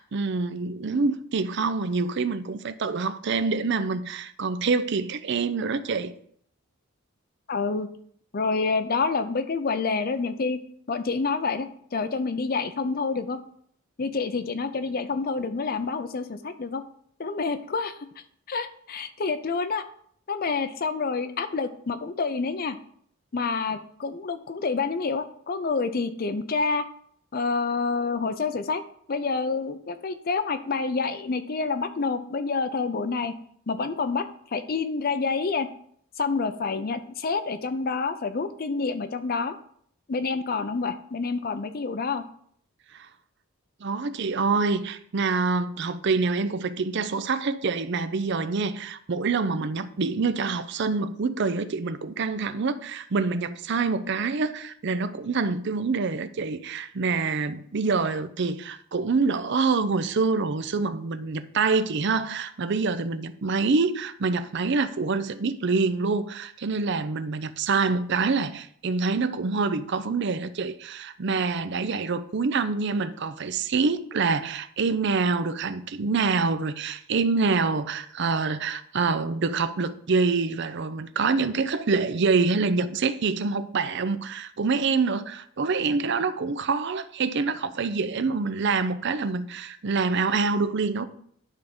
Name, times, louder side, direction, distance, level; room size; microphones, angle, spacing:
voice 1, 0.0-6.1 42.9-43.1 43.8-91.1, right 4 dB, 55° right, 0.5 m, -26 dB
voice 2, 7.5-7.9 8.3-10.6 10.9-13.4 14.0-16.8 17.2-18.0 18.5-19.8 20.3-22.8 23.3-26.9 27.3-28.8 29.1-33.3 33.7-34.3 34.5-35.7 36.2-39.5 40.1-42.2, left 4 dB, 45° left, 0.5 m, -28 dB
10.0 x 3.5 x 5.3 m
head